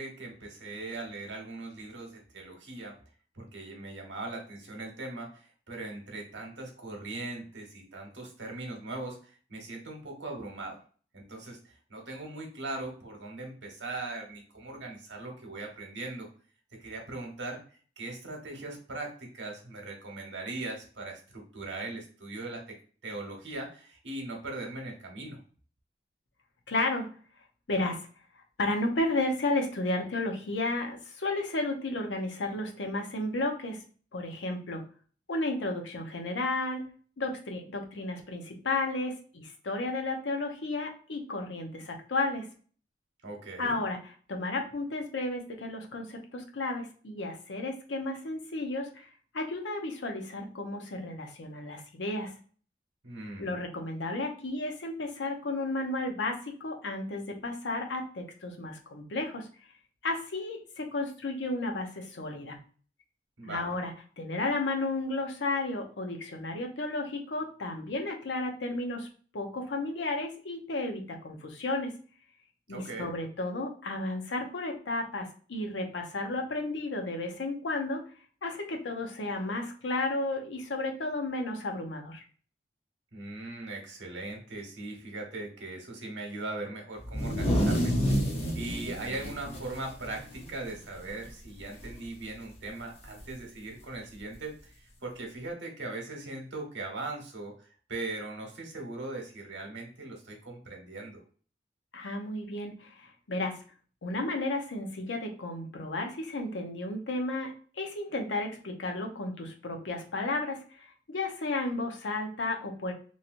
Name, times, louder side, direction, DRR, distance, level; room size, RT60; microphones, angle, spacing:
voice 1, 0.0-3.0 3.3-10.8 11.1-16.3 16.8-17.6 18.0-22.7 23.0-25.4 43.2-43.8 53.0-53.5 63.4-63.7 72.7-73.1 83.1-101.2, right 2 dB, 80° right, 1 dB, 1.1 m, -40 dB
voice 2, 26.7-27.1 27.7-28.0 28.6-33.8 34.1-34.8 35.3-36.8 37.2-42.5 43.6-49.1 49.3-52.3 53.4-56.3 56.6-59.5 60.0-62.6 63.4-63.9 64.2-69.1 69.3-71.9 72.7-78.0 78.4-82.2 101.9-103.5 104.0-110.6 111.1-112.9, left 2 dB, 85° left, 3 dB, 0.7 m, -33 dB
sound 1, 87.0-90.7 91.1-91.2 91.6-92.1 93.2-93.3 94.3-94.4, equal, 35° left, 0.8 m, -29 dB
3.2 x 2.7 x 2.5 m, 0.41 s
head